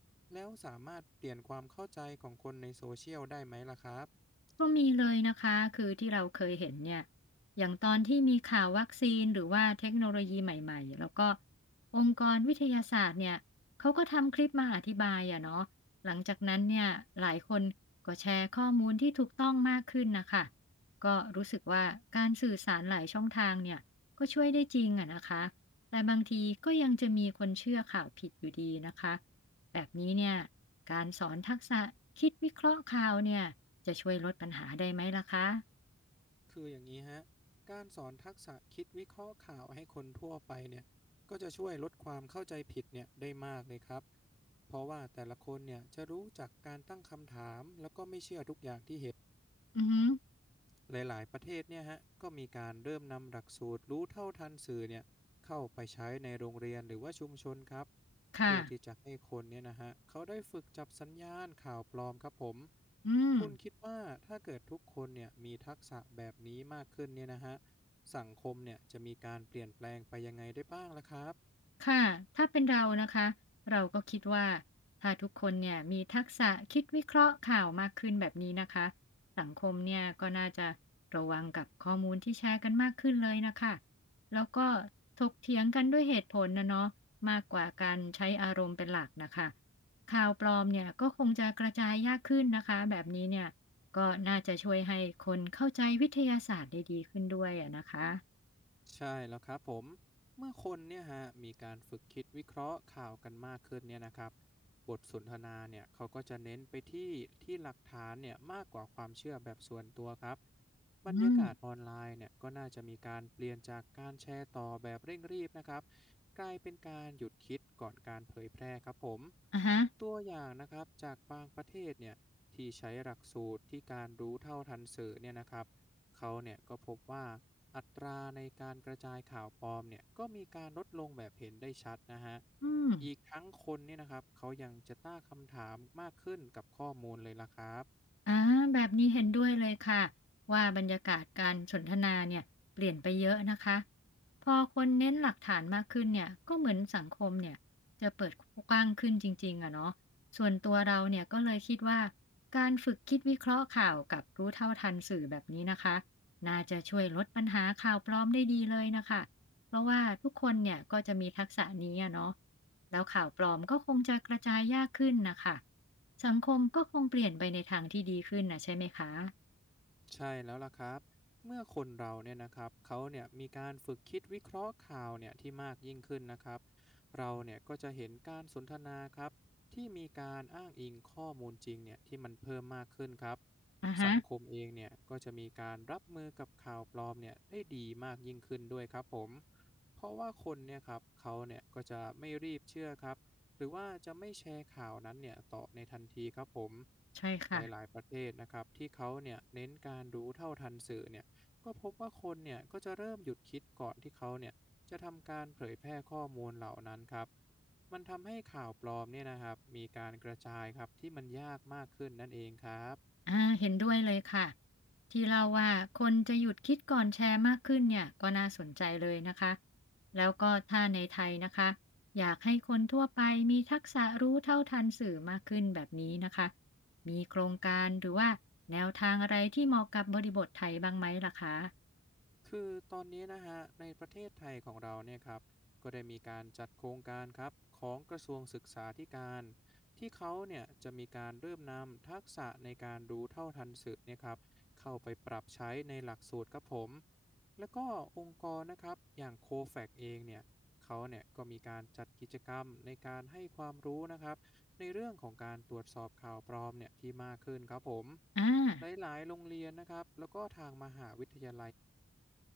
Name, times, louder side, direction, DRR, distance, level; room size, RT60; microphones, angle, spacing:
voice 1, 0.3-4.1 36.5-37.3 37.7-40.8 41.3-44.0 44.7-49.1 50.9-55.0 55.4-57.9 58.5-62.7 63.4-67.6 68.1-71.3 98.9-100.0 100.4-101.8 102.1-104.3 104.9-110.4 111.0-119.3 120.0-122.1 122.5-125.6 126.1-127.4 127.7-132.4 133.0-137.9 170.1-171.0 171.4-176.6 176.9-179.3 179.7-183.4 184.0-189.4 190.0-193.2 193.6-196.9 197.5-201.2 201.6-204.5 204.9-207.3 207.9-213.0 232.4-235.4 235.8-237.5 237.8-239.5 240.0-244.4 244.8-247.0 247.6-250.4 250.8-254.4 254.8-258.2 258.8-261.7, equal, ahead, 3.9 m, -47 dB
voice 2, 4.6-7.0 7.6-11.4 11.9-13.4 13.8-15.7 16.0-17.7 18.1-20.5 21.0-23.8 24.2-25.5 25.9-29.2 29.7-30.5 30.9-31.9 32.2-33.5 33.9-35.6 49.7-50.2 58.3-58.7 63.0-63.6 71.8-73.3 73.7-74.6 75.0-78.9 79.4-80.8 81.1-83.8 84.3-84.9 85.2-86.9 87.2-89.5 90.1-93.5 93.9-98.2 111.1-111.5 119.5-119.9 132.6-133.1 138.3-140.1 140.5-142.4 142.8-143.8 144.5-147.6 148.0-148.3 148.7-149.9 150.3-152.1 152.5-156.0 156.4-159.3 159.7-162.3 162.9-165.6 166.2-169.3 183.8-184.2 197.2-197.7 213.3-214.5 215.1-219.6 220.1-221.8 222.1-226.5 227.0-228.4 228.7-231.7 258.4-258.8, left 3 dB, 60° left, 2.0 m, -32 dB
open air
head